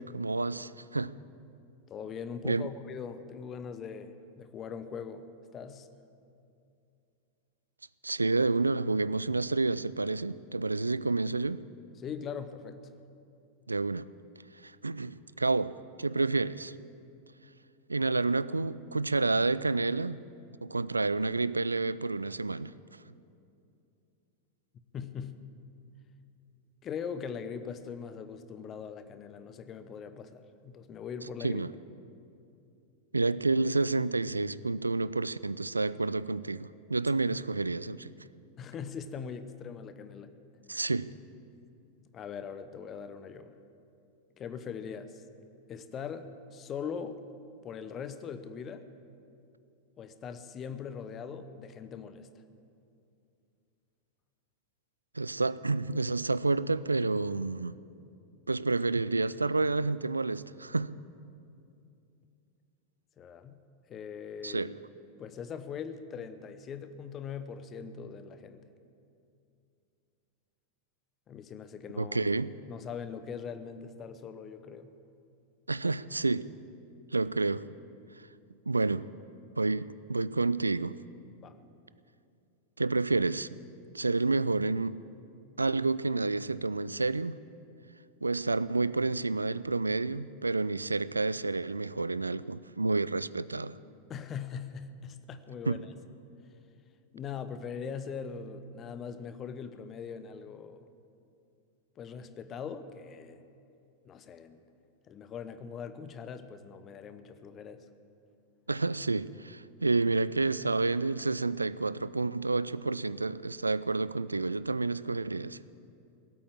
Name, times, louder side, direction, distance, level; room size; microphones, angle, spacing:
voice 1, 0.1-1.1 2.4-2.7 8.0-11.6 13.7-14.1 14.6-16.7 17.9-20.2 20.6-22.7 31.4-31.7 33.1-38.1 40.7-41.1 55.2-57.8 58.5-60.9 64.4-64.7 72.0-72.5 75.7-76.5 77.1-77.7 78.7-79.1 79.6-81.0 82.8-83.5 83.9-85.0 85.6-87.4 88.2-93.8 95.7-95.8 108.7-115.6, right 3 dB, 80° right, 0.3 m, -29 dB
voice 2, 1.9-5.3 5.5-5.9 12.0-12.9 24.9-25.4 26.8-31.7 37.3-37.4 38.6-40.4 42.1-43.5 44.4-45.2 45.7-47.2 47.6-48.8 50.0-52.3 63.2-63.6 63.9-64.7 65.2-68.6 71.3-72.2 72.7-74.9 81.4-81.6 94.1-95.9 97.1-100.9 102.0-103.4 104.0-104.6 105.1-107.8, left 6 dB, 30° left, 0.9 m, -41 dB
18.5 x 8.5 x 8.6 m
figure-of-eight pair, 90°, 0 cm